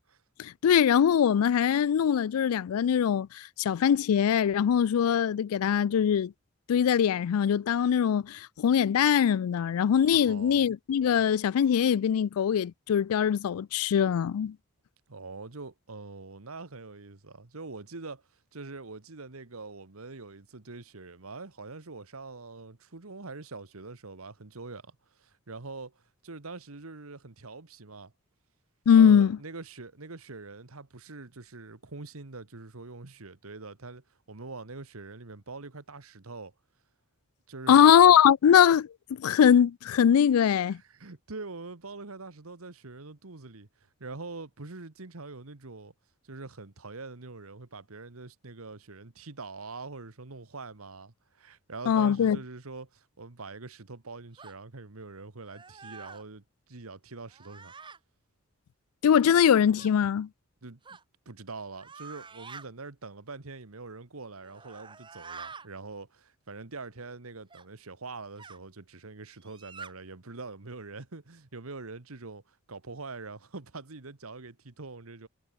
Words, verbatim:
对，然后我们还弄了就是两个那种小番茄，然后说得给它就是堆在脸上，就当那种红脸蛋什么的。然后那那哦那个小番茄也被那狗给就是叼着走吃了。哦，就哦，那很有意思啊。就我记得，就是我记得那个我们有一次堆雪人嘛，好像是我上初中还是小学的时候吧，很久远了。然后就是当时就是很调皮嘛，呃，嗯那个雪那个雪人它不是就是空心的，就是说用雪堆的，它我们往那个雪人里面包了一块大石头，就是哦，那很很那个哎。对，我们包了块大石头在雪人的肚子里，然后不是经常有那种就是很讨厌的那种人会把别人的那个雪人踢倒啊，或者说弄坏吗？然后当嗯，时对。就是说我们把一个石头包进去，然后看有没有人会来踢，然后就一脚踢到石头上，结果真的有人踢吗？就不知道了。就是我们在那儿等了半天也没有人过来，然后后来我们就走了，然后反正第二天那个等的雪化了的时候，就只剩一个石头在那儿了，也不知道有没有人有没有人这种搞破坏，然后把自己的脚给踢痛这种。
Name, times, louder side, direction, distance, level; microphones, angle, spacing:
voice 1, 0.4-6.3 6.7-14.6 28.9-29.4 37.7-40.8 51.9-52.4 59.0-60.3, left 8 dB, 90° left, 0.3 m, -22 dB
voice 2, 10.1-10.7 15.1-18.2 18.5-28.1 28.9-36.5 37.5-37.8 40.7-43.7 44.0-45.9 46.2-57.7 60.6-61.0 61.2-75.3, right 3 dB, 85° right, 1.5 m, -44 dB
sound 1, 54.4-54.6 55.4-56.2 57.3-58.0 59.8-59.9 60.8-61.0 61.7-62.7 64.4-65.7 67.5-67.7 68.4-68.6 69.4-69.9, right 5 dB, 20° right, 0.8 m, -46 dB
head